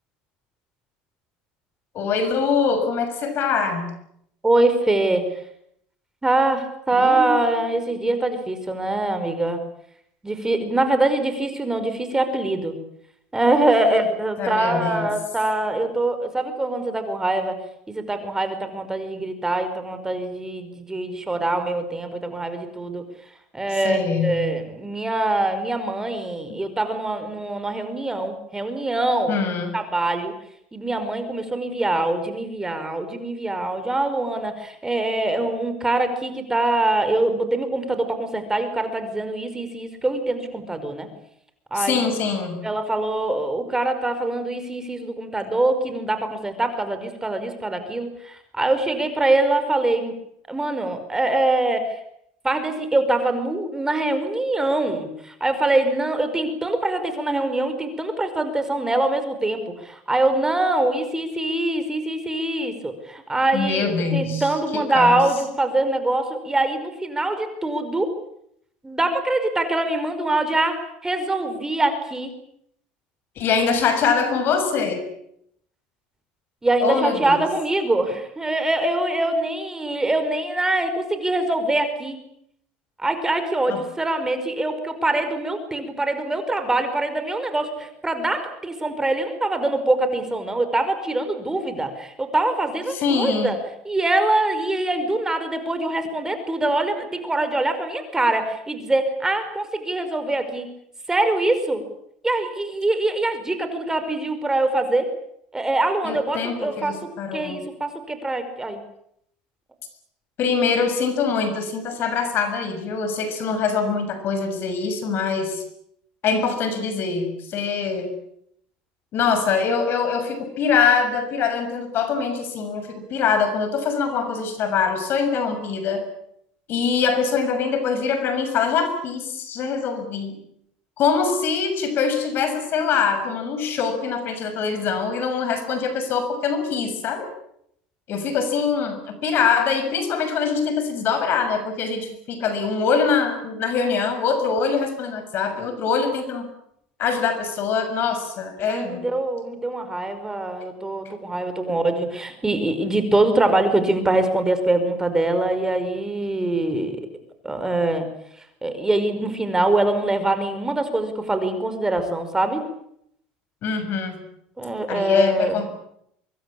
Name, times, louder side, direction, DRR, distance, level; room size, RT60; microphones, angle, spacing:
voice 1, 1.9-3.9 6.9-7.7 13.8-14.0 14.4-15.1 23.8-24.5 26.5-26.6 29.3-29.8 41.7-42.6 63.5-65.2 73.3-75.0 76.8-77.4 83.7-83.8 92.9-93.6 106.0-107.6 110.4-115.6 116.2-118.1 119.1-126.1 126.7-130.4 131.0-137.3 138.1-146.4 147.0-149.1 151.7-151.8 163.6-164.2 164.9-165.7, left 5 dB, 50° left, 10 dB, 6.7 m, -23 dB
voice 2, 4.4-5.3 6.2-9.6 10.2-12.8 13.3-17.5 17.9-23.0 23.5-29.4 29.7-30.3 30.7-41.1 41.7-42.0 42.6-50.1 50.5-52.0 52.4-68.1 68.8-72.3 76.6-82.2 83.0-93.6 93.8-100.7 101.1-101.8 102.2-105.1 105.5-108.8 148.7-157.0 157.4-158.1 158.6-162.6 164.6-165.6, right 2 dB, 10° right, 8 dB, 5.1 m, -23 dB
25.0 x 22.0 x 8.7 m, 0.73 s
supercardioid pair, 95°, 4 cm